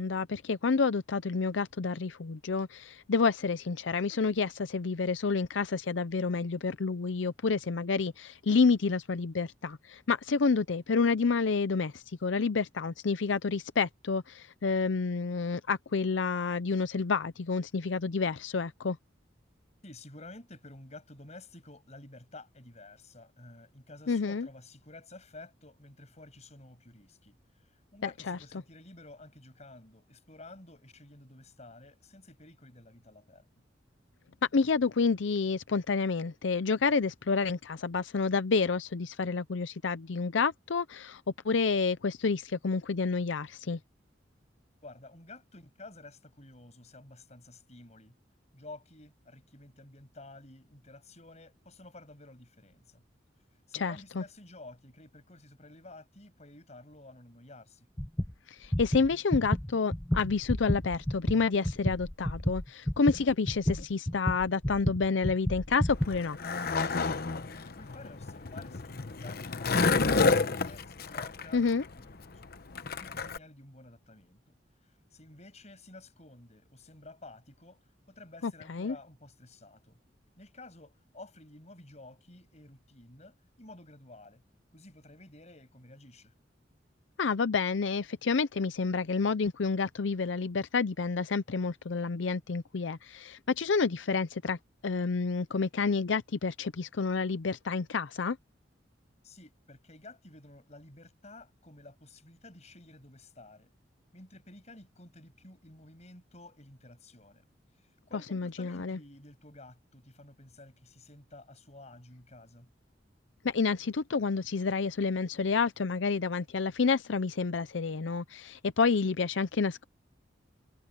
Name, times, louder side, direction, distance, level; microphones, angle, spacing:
voice 1, 0.0-19.0 24.1-24.5 28.0-28.4 34.5-43.8 53.7-54.2 58.5-66.4 71.5-71.8 78.4-78.9 87.2-94.6 94.8-98.4 108.3-109.0 113.4-119.9, left 4 dB, 90° left, 0.6 m, -29 dB
voice 2, 19.8-27.4 27.6-33.5 44.8-48.2 48.5-53.0 53.7-57.9 67.5-72.5 72.8-74.5 75.1-77.8 78.1-80.0 80.4-84.4 84.7-86.3 99.2-103.7 104.1-107.4 107.8-112.7, left 2 dB, 40° left, 7.9 m, -52 dB
sound 1, 58.0-58.3 58.6-66.2, equal, 5° left, 0.5 m, -31 dB
Skateboard, 65.9-73.4, left 4 dB, 55° left, 0.9 m, -30 dB
head